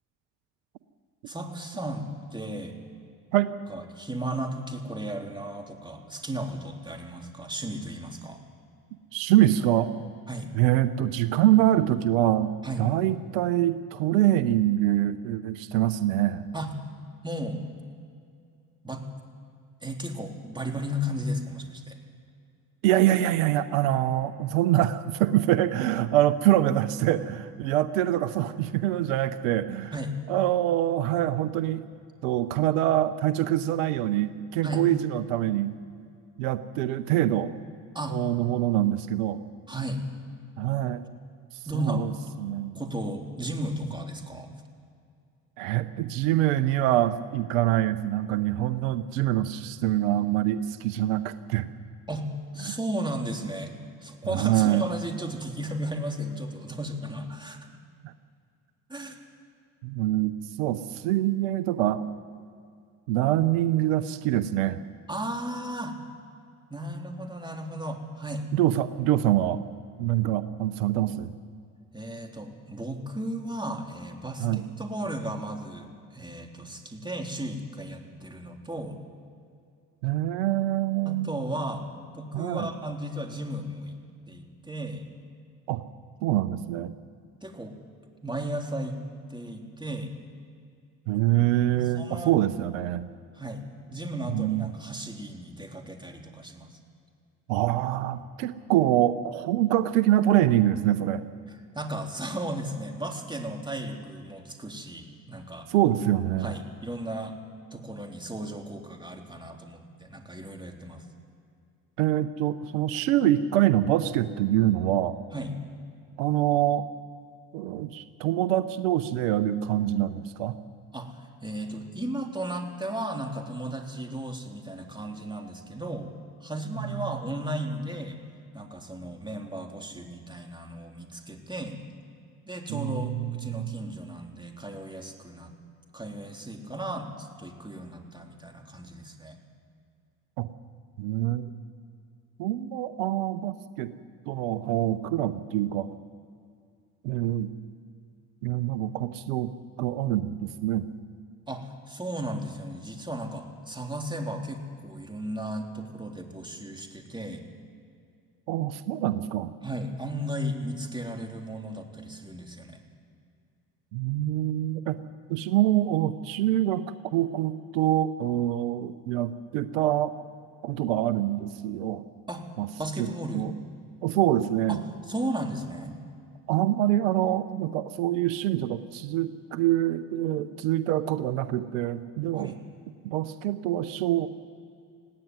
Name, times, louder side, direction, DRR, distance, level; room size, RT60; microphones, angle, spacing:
voice 1, 1.3-2.8 3.7-8.4 10.3-10.5 12.6-12.8 16.5-16.7 17.2-17.6 18.8-19.1 19.8-22.0 29.9-30.2 34.6-34.8 37.9-38.2 39.7-40.0 41.7-42.1 42.7-44.5 52.1-52.3 52.5-53.8 54.0-57.8 58.9-59.2 65.1-65.9 66.7-68.4 71.9-79.0 81.1-83.9 84.3-85.1 87.4-87.7 88.2-89.0 89.3-90.1 91.7-92.4 93.4-93.6 93.9-96.7 101.7-105.7 106.4-107.4 107.7-111.0 115.3-115.5 120.9-126.1 126.4-128.2 128.5-131.8 132.5-135.5 135.9-139.4 151.5-157.4 159.6-162.8 172.3-172.5 172.8-173.5 174.7-176.0 182.3-182.7, right 1 dB, 10° right, 2 dB, 3.5 m, -35 dB
voice 2, 9.1-9.9 10.5-12.5 12.8-16.4 22.8-29.9 30.3-31.8 32.2-35.8 36.4-37.5 38.1-39.4 40.6-41.0 41.7-42.8 45.6-51.7 52.7-52.8 54.3-54.9 58.0-58.1 59.8-62.0 63.1-64.8 68.5-69.6 70.0-71.3 74.4-74.6 80.0-81.4 82.3-82.7 85.7-85.8 86.2-86.9 91.1-93.1 94.3-94.6 97.5-101.2 105.7-106.5 112.0-115.2 116.2-116.9 117.5-120.6 126.8-127.1 132.7-133.7 140.4-140.5 141.0-141.4 142.4-143.9 144.3-145.9 147.0-147.5 148.4-150.9 158.5-159.5 163.9-165.0 165.3-170.1 170.6-172.0 172.6-172.7 173.0-173.5 174.0-174.8 176.5-182.6 183.0-184.3, right 13 dB, 85° right, 13 dB, 0.8 m, -25 dB
19.5 x 15.5 x 9.6 m, 2.3 s
hypercardioid pair, 65°, 38 cm